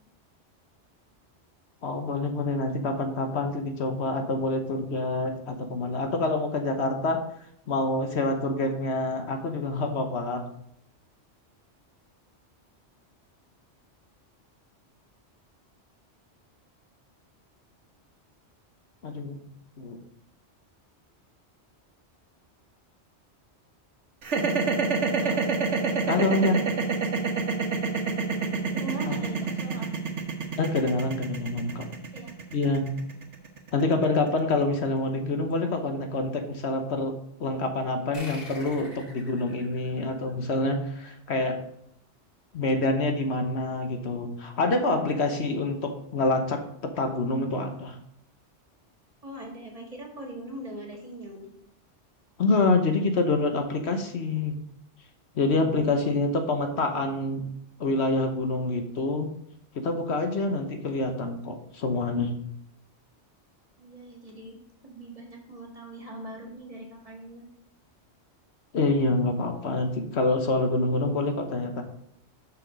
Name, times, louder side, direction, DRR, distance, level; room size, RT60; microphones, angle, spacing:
voice 1, 1.8-7.2 7.7-10.4 19.0-19.4 19.8-20.0 26.1-26.6 29.1-29.2 30.6-31.8 32.5-32.9 33.7-37.1 37.4-41.6 42.5-46.6 47.0-48.0 52.4-54.5 55.3-57.4 57.8-59.3 59.7-62.3 68.7-71.8, left 2 dB, 70° left, 5 dB, 1.2 m, -26 dB
sound 1, 24.2-34.4, right 4 dB, 80° right, 1.5 m, -27 dB
voice 2, 25.1-25.4 28.7-29.9 32.1-32.3 49.2-51.5 55.4-56.3 63.8-64.6 64.8-67.5, right 1 dB, 30° right, 0 dB, 2.0 m, -41 dB
sound 2, 38.1-41.2, left 2 dB, 50° left, 2.0 m, -46 dB
6.9 x 6.0 x 5.2 m, 0.72 s
omnidirectional pair, 1.2 m